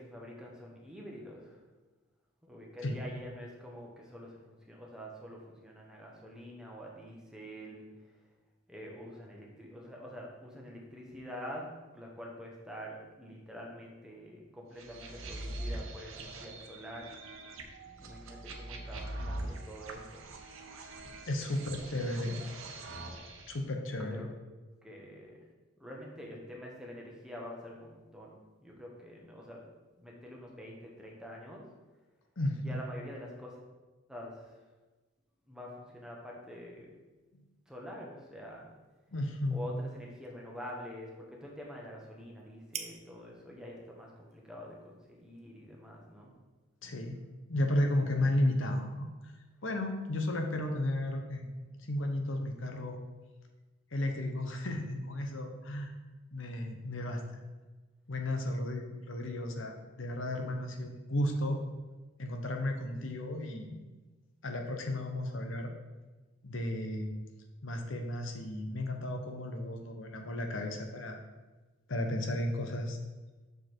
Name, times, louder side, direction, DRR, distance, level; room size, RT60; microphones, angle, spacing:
voice 1, 0.0-1.6 2.4-7.9 8.7-17.1 18.0-20.2 21.4-21.6 22.2-22.3 24.0-24.3 24.8-25.4 25.8-29.6 30.0-31.7 32.6-33.6 34.1-34.6 35.5-36.9 37.7-38.7 39.5-46.3, equal, 5° right, -2 dB, 1.2 m, -46 dB
sound 1, 14.8-23.6, right 2 dB, 85° right, 0.9 m, -43 dB
voice 2, 21.3-22.4 23.5-24.2 32.4-32.8 37.3-37.4 39.1-39.6 46.8-47.2 47.5-49.3 49.6-53.0 53.9-55.9 56.3-57.2 58.1-61.6 62.2-63.8 64.4-65.7 66.4-67.1 67.6-71.2 71.9-73.0, left 1 dB, 70° left, 4 dB, 0.8 m, -34 dB
sound 2, 38.4-46.1, right 7 dB, 35° right, 0.5 m, -52 dB
6.5 x 5.1 x 4.5 m, 1.2 s
head